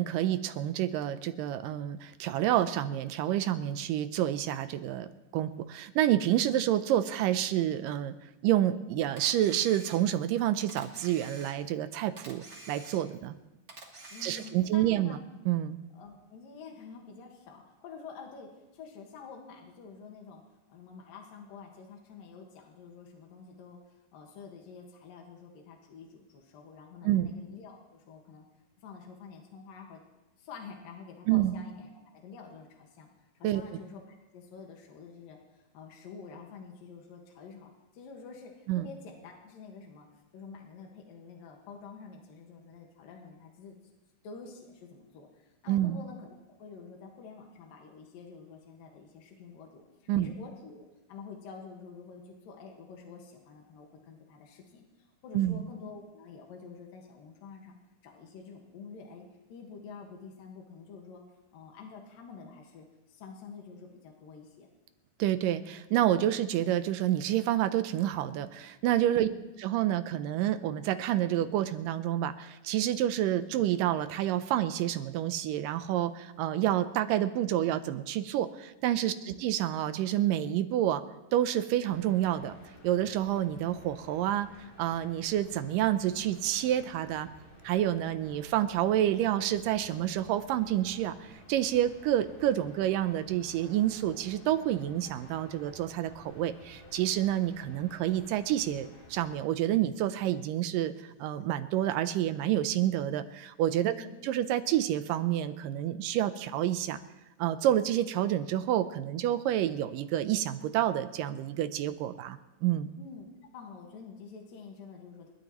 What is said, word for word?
可以从这个这个嗯调料上面、调味上面去做一下这个功夫。那你平时的时候做菜是嗯用也是是从什么地方去找资源来这个菜谱来做的呢？只是凭经验吗？嗯呃，凭经验可能比较少，或者说呃，对，确实像我买的就是说那种呃什么麻辣香锅啊，其实它上面有讲，就是说什么东西都呃所有的这些材料，就是说给它煮一煮，煮熟，然后呢，它那个嗯料，就是说我可能放的时候放点葱花或者蒜，然后给它爆香一嗯，点，然后把那个料就是炒香，炒香了对对，就是说把这些所有的熟的这些呃食物，然后放进去，就是说炒一炒，其实就是说是特别嗯简单，是那个什么，就是说买的那个配呃那个包装上面，其实就是说那个调料上面它其实都有写是怎么做。那么更多呢，可嗯能也会就是说在互联网上吧，有一些就是说现在的一些视频博主、美食博嗯主，他们会教就是说如何去做。哎，如果是我喜欢的，可能我会跟着他的视频，或者说更嗯多我可能也会就是在小红书上找一些这种攻略。哎，第一步、第二步、第三步，可能就是说，嗯、呃按照他们的还是相相对就是说比较多一些。对对，那我就是觉得就是说你这些方法都挺好的，那就是说有的时候呢，可能我们在看的这个过程当中吧，其实就是注意到了他要放一些什么东西，然后呃要大概的步骤要怎么去做，但是实际上啊，其实每一步啊都是非常重要的。有的时候你的火候啊，啊、你是怎么样子去切它的，还有呢，你放调味料是在什么时候放进去啊？这些各各种各样的这些因素，其实都会影响到这个做菜的口味。其实呢，你可能可以在这些上面，我觉得你做菜已经是呃蛮多的，而且也蛮有心得的。我觉得可能就是在这些方面，可能需要调一下。呃，做了这些调整之后，可能就会有一个意想不到的这样的一个结果吧。嗯。嗯，太棒了！我觉得你这些建议真的就是说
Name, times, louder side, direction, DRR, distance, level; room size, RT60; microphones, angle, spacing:
voice 1, 0.0-5.1 5.3-8.1 8.4-13.4 14.2-15.2 15.5-15.8 27.0-27.3 31.3-31.5 33.4-33.6 38.7-38.9 45.7-46.0 50.1-50.3 55.3-55.6 65.2-69.3 69.6-81.0 81.3-82.5 82.8-84.5 84.8-87.3 87.6-107.0 107.4-112.9, right 12 dB, 80° right, 11 dB, 2.2 m, -28 dB
Camera, 9.2-10.3 10.7-11.8 12.2-13.3 13.7-14.7, right 2 dB, 30° right, 2.2 m, -49 dB
voice 2, 14.1-15.2 15.9-20.4 20.7-28.4 28.8-30.0 30.4-33.1 33.3-34.0 34.3-40.1 40.3-43.8 44.2-57.8 58.0-61.2 61.5-64.7 69.1-69.5 79.1-79.4 103.9-104.2 113.0-115.3, left 5 dB, 80° left, 1 dB, 3.3 m, -48 dB
sound 1, 81.9-99.4, left 1 dB, 55° left, 4.0 m, -54 dB
29.5 x 12.5 x 3.0 m, 1.0 s
omnidirectional pair, 4.0 m